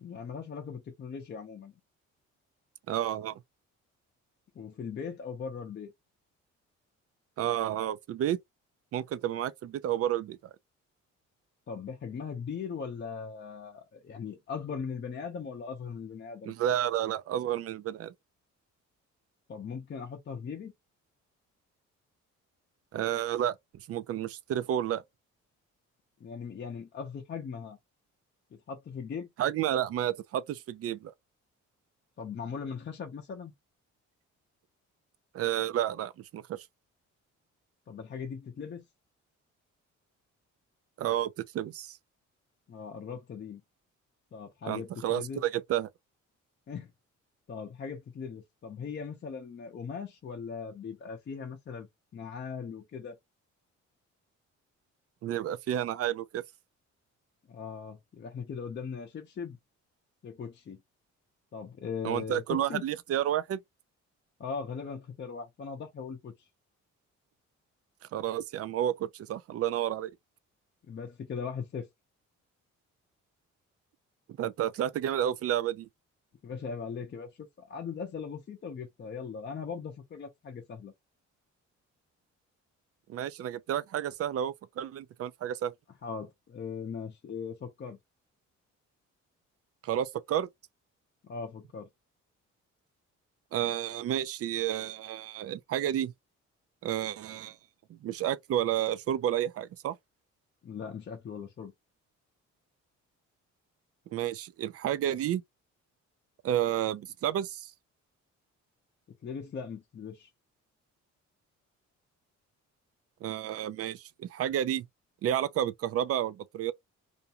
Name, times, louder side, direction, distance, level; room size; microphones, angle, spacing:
voice 1, 0.0-1.7 4.5-5.9 11.7-16.6 19.5-20.7 26.2-27.8 28.7-29.3 32.2-33.5 37.9-38.8 42.7-43.6 44.3-45.4 46.7-46.9 47.5-53.2 57.5-59.6 60.2-60.8 61.5-62.8 64.4-66.5 70.9-71.9 76.4-80.9 86.0-88.0 91.2-91.9 100.6-101.7 109.2-110.3, left 6 dB, 35° left, 0.6 m, -39 dB
voice 2, 2.9-3.4 7.4-8.4 8.9-10.4 16.4-18.1 22.9-23.6 23.9-25.0 29.4-31.1 35.3-36.7 41.0-42.0 44.7-45.9 55.2-56.4 62.0-63.6 68.1-70.1 74.4-75.9 83.1-85.7 89.8-90.5 93.5-96.1 96.8-97.6 97.9-100.0 104.1-105.4 106.4-107.7 113.2-114.8 115.2-116.7, right 11 dB, 50° right, 0.4 m, -31 dB
2.5 x 2.2 x 2.8 m
cardioid pair, 90°, 30 cm